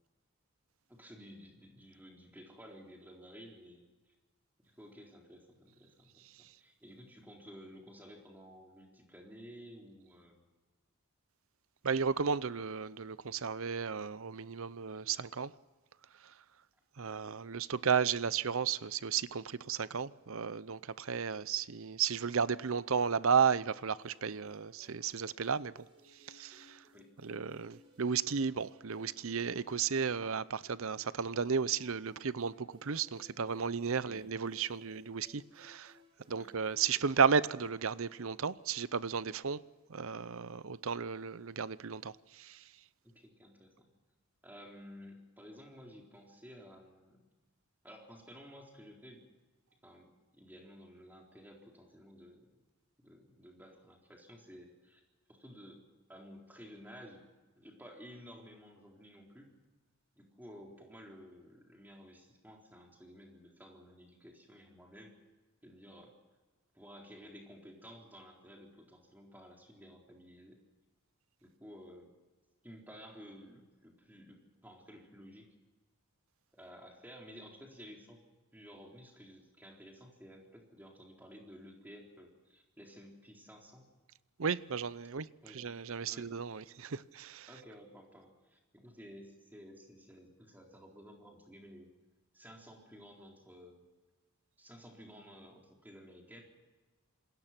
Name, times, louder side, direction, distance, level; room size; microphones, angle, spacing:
voice 1, 0.9-4.1 4.6-10.5 26.9-27.1 34.0-34.2 36.3-36.5 43.0-43.9 44.4-47.2 47.8-49.2 49.8-52.5 53.0-55.0 55.3-55.8 56.1-57.2 57.6-59.5 60.1-65.2 65.6-66.1 66.7-70.6 71.4-72.1 72.6-75.5 76.5-78.2 78.5-83.9 85.4-85.6 86.1-86.3 87.5-91.9 92.3-93.9 94.6-96.4, equal, 10° right, 4.0 m, -54 dB
voice 2, 11.8-15.5 16.2-16.3 17.0-25.9 26.1-26.8 27.2-36.0 36.3-39.6 39.9-42.7 84.4-87.5, right 6 dB, 65° right, 0.7 m, -34 dB
sound 1, 22.5-38.4, left 1 dB, 25° right, 7.8 m, -63 dB
27.5 x 20.5 x 6.0 m
head